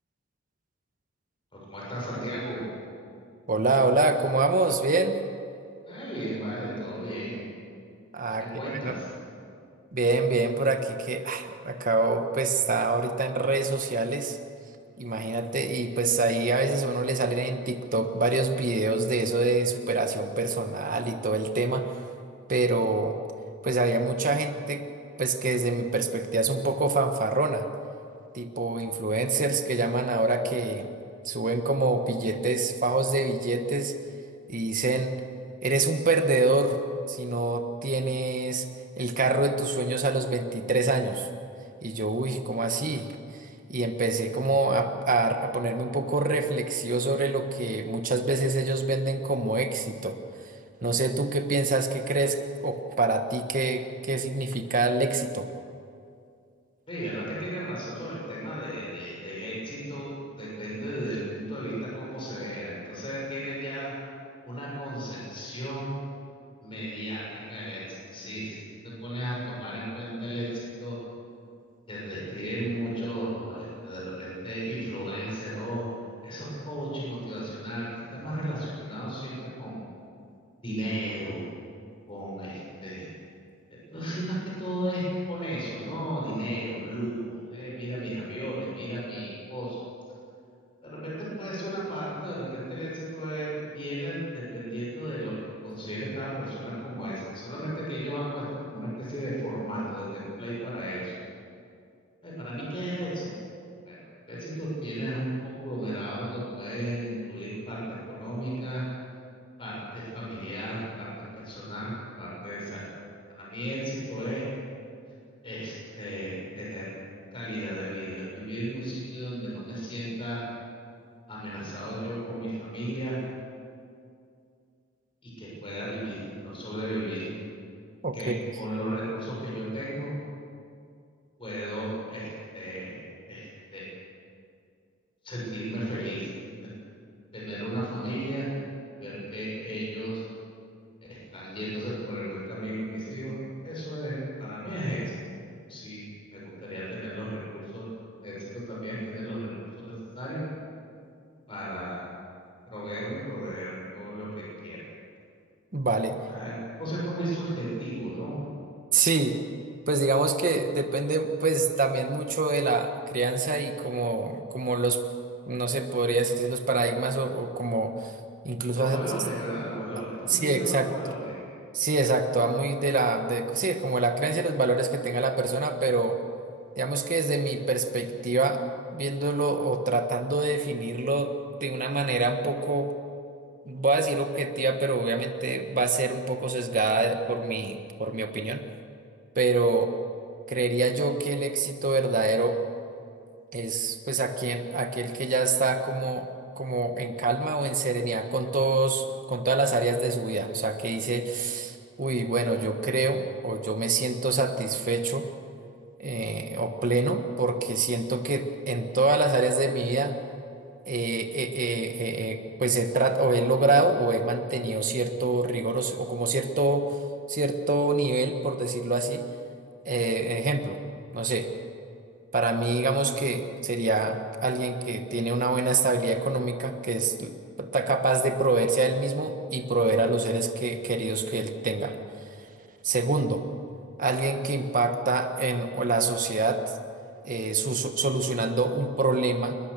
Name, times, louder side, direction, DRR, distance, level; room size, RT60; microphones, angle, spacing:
voice 1, 1.5-2.6 5.8-7.4 8.3-9.1 56.9-64.1 64.4-65.9 66.6-71.0 71.9-75.8 76.2-79.8 80.6-81.5 82.1-83.1 83.7-89.8 90.8-101.1 102.2-103.3 103.8-104.0 104.3-108.8 109.6-111.1 111.3-112.9 113.4-114.4 115.4-116.9 117.3-120.4 121.3-123.2 125.2-127.3 128.1-130.1 131.4-132.3 132.5-133.9 135.2-136.3 136.6-136.7 137.3-138.5 139.0-140.2 141.3-145.1 145.7-146.0 146.3-147.9 148.2-149.5 149.8-150.4 151.5-152.0 152.7-154.8 156.3-158.4 168.8-171.4, right 1 dB, 30° left, -4 dB, 6.8 m, -35 dB
voice 2, 3.5-5.2 8.1-9.0 9.9-14.4 15.0-22.0 22.5-23.2 23.6-24.8 25.2-27.7 28.3-30.9 31.2-33.9 34.5-35.1 35.6-36.8 37.1-38.6 39.0-41.3 41.8-43.1 43.7-50.2 50.8-55.5 128.0-128.4 155.7-156.2 158.9-159.4 159.9-165.0 165.5-168.1 168.4-169.0 170.3-170.9 171.7-176.2 176.8-178.6 178.9-181.3 181.6-182.9 183.6-188.6 189.4-189.9 190.5-192.6 193.5-196.3 196.6-205.3 206.0-210.1 210.9-217.0 217.3-219.2 219.8-220.8 221.1-221.5 222.3-232.0 232.8-233.4 234.0-236.6 237.2-239.5, right 3 dB, 45° right, 7 dB, 1.3 m, -26 dB
22.5 x 21.0 x 6.8 m, 2.4 s
head